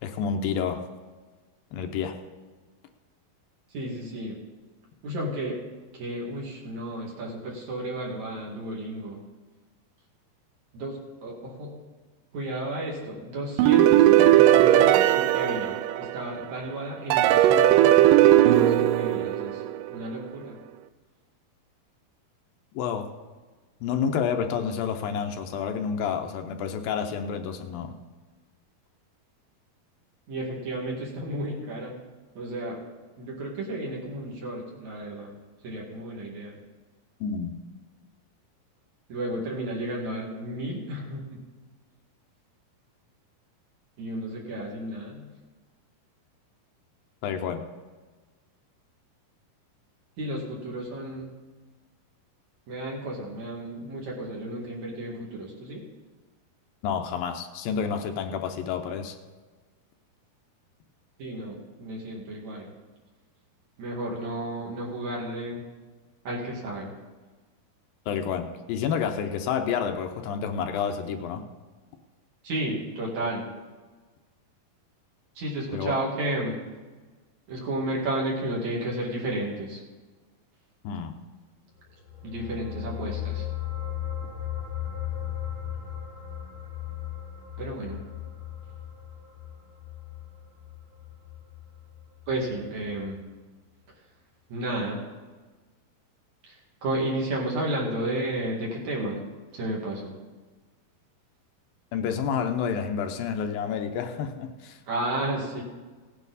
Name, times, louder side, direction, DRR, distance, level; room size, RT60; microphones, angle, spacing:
voice 1, 0.0-0.8 1.7-2.2 22.7-23.1 23.8-28.0 37.2-37.5 47.2-47.6 56.8-59.2 68.1-71.4 75.7-75.9 80.8-81.2 101.9-104.8, left 7 dB, 80° left, 5 dB, 2.4 m, -29 dB
voice 2, 3.7-4.3 5.0-5.6 5.9-9.2 10.7-11.7 12.3-19.6 19.9-20.6 30.3-32.0 32.3-32.8 33.2-35.4 35.6-36.6 39.1-41.4 44.0-45.3 50.2-51.3 52.7-55.8 61.2-62.7 63.8-65.6 66.2-66.9 72.4-73.4 75.4-76.6 77.5-79.8 82.2-83.5 87.6-88.0 92.3-93.2 94.5-95.0 96.5-99.2 99.5-100.1 104.9-105.6, right 1 dB, 55° right, -3 dB, 3.2 m, -32 dB
sound 1, 13.6-16.4 17.1-19.9, right 13 dB, 85° right, 1.9 m, -18 dB
sound 2, 81.9-92.6 92.9-93.1, left 11 dB, 35° right, 0.9 m, -37 dB
17.5 x 9.2 x 4.1 m, 1.3 s
omnidirectional pair, 4.3 m